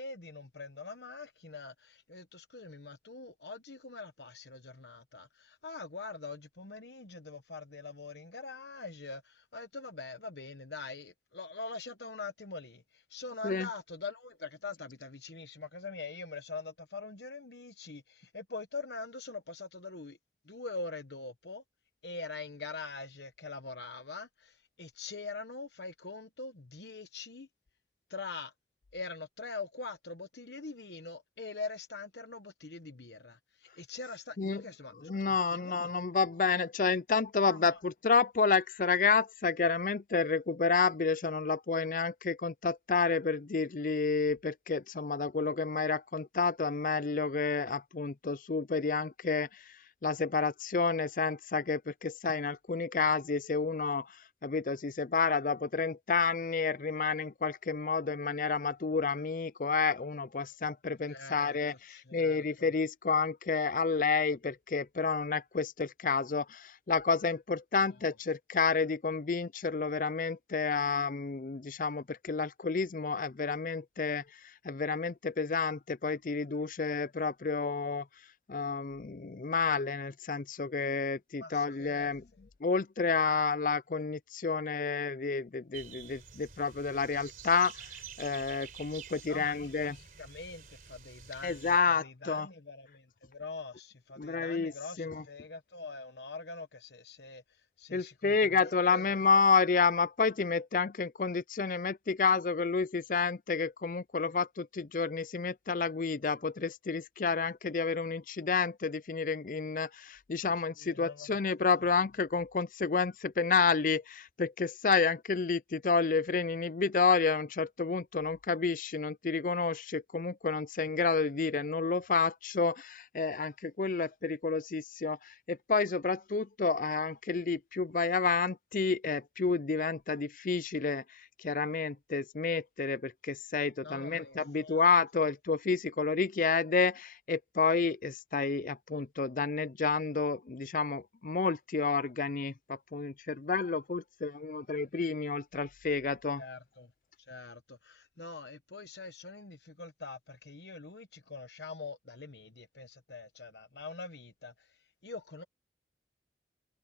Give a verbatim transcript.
piedi, non prendo la macchina. Gli ho detto, scusami, ma tu oggi come la passi la giornata? Ah, guarda, oggi pomeriggio devo fare dei lavori in garage. Ho detto, vabbè, va bene, dai, l'ho l'ho lasciata un attimo lì. Sono Sì. andato da lui perché tanto abita vicinissimo a casa mia, io me ne sono andato a fare un giro in bici e poi tornando sono passato da lui due ore dopo, era in garage che lavorava e c'erano, fai conto, dieci tra, erano tre o quattro bottiglie di vino e le restanti erano bottiglie di birra. E c'era sta... Io Mm, ho chiesto, ma scusa, No, io no, non... non va bene. Cioè, intanto, vabbè, purtroppo l'ex ragazza chiaramente è irrecuperabile, cioè non la puoi neanche contattare per dirgli, perché, insomma, da quello che mi hai raccontato è meglio che appunto superi anche la separazione senza che, perché sai, in alcuni casi se uno, capito, si separa dopo trenta anni e rimane in qualche modo in maniera matura, amico, eh, uno può sempre pensare, Certo, mi certo. riferisco anche a lei, perché però non è questo il caso. La cosa importante è Mm. cercare di convincerlo veramente a, mm, diciamo, perché l'alcolismo è veramente, è veramente pesante, poi ti riduce proprio ehm, male, nel senso che ti Ma sì, toglie, sì. oltre alla cognizione di, di- di- di- di- di- proprio della realtà, eh, comunque ti No, ma anche rende... fisicamente fa dei danni, fa dei Esatto, danni veramente grossi, fa dei danni grossi. Il bravissimo. fegato è un organo che se, se- se Il si fegato, la compromette, memoria, ma poi ti mette anche in condizione, metti caso che lui si sente che comunque lo fa tutti i giorni, si mette alla guida, potresti rischiare anche di avere un incidente, di finire in, in, diciamo, in sì, non lo situazioni proprio sapevo. anche con conseguenze penali, perché sai, anche lì ti toglie i freni inibitori, a un certo punto non capisci, non ti riconosci e comunque non sei in grado di dire non lo faccio, eh, anche quello è pericolosissimo. E poi soprattutto eh, anche lì più vai avanti, eh, più diventa difficile chiaramente smettere perché sei No, ma totalmente abituato e infatti, il tuo fisico lo richiede e poi eh, stai appunto danneggiando, diciamo, molti organi, appunto il cervello forse è uno tra i primi oltre al fegato. certo, certo. No, e poi sai, sono in difficoltà perché io e lui ci conosciamo dalle medie, pensa te, cioè da, da una vita. Io conosco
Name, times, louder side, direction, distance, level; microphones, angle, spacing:
voice 1, 0.0-20.2 20.5-21.6 22.0-27.5 28.1-28.5 28.9-35.9 37.5-37.8 61.1-62.7 81.4-82.1 89.3-91.8 92.0-97.4 97.8-99.2 110.4-110.5 110.8-111.3 111.6-111.7 133.8-134.8 146.4-146.9 147.3-154.7 155.0-155.4, left 3 dB, 80° left, 1.1 m, -43 dB
voice 2, 35.0-49.6 50.0-54.1 54.4-61.7 62.1-74.2 74.6-78.1 78.5-82.2 82.6-90.0 91.4-92.5 94.2-94.7 95.0-95.2 97.9-146.4, left 4 dB, 50° left, 0.5 m, -30 dB
sound 1, 85.7-91.8, right 7 dB, 50° right, 4.0 m, -49 dB
head